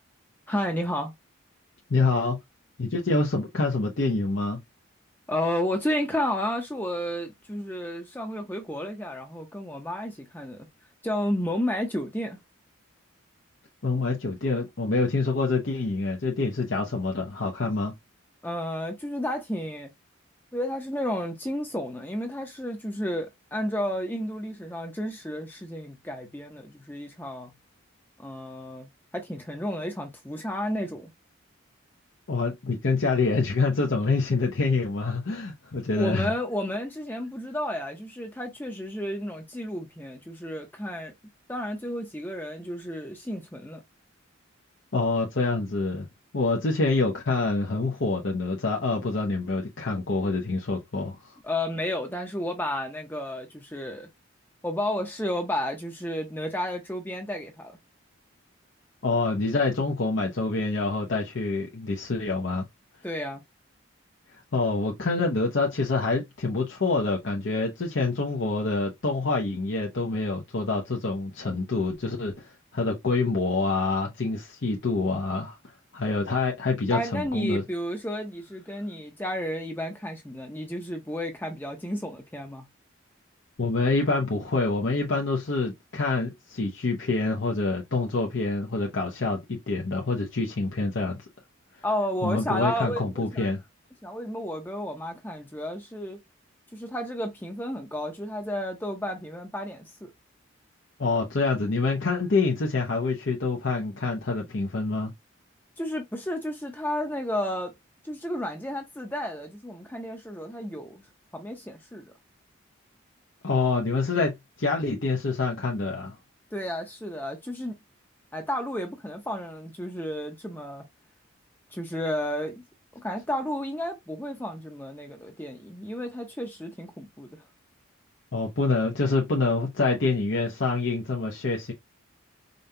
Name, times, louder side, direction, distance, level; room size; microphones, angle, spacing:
voice 1, 0.5-1.1 5.3-10.7 11.0-12.4 18.4-19.9 20.5-27.5 28.2-31.1 36.0-41.1 41.5-43.8 51.4-54.1 54.6-57.8 63.0-63.4 76.9-82.7 91.8-93.5 94.0-96.2 96.7-100.1 105.8-107.7 108.0-111.0 111.3-112.1 116.5-117.8 118.3-120.8 121.7-122.6 122.9-127.4, left 1 dB, 10° left, 0.7 m, -32 dB
voice 2, 1.9-2.4 2.8-4.6 13.8-17.9 32.3-36.3 44.9-46.1 46.3-51.2 59.0-62.7 64.5-75.6 75.9-77.6 83.6-91.2 92.2-93.6 101.0-105.1 113.4-116.2 128.3-131.7, left 3 dB, 60° left, 0.7 m, -26 dB
5.1 x 2.3 x 2.7 m
head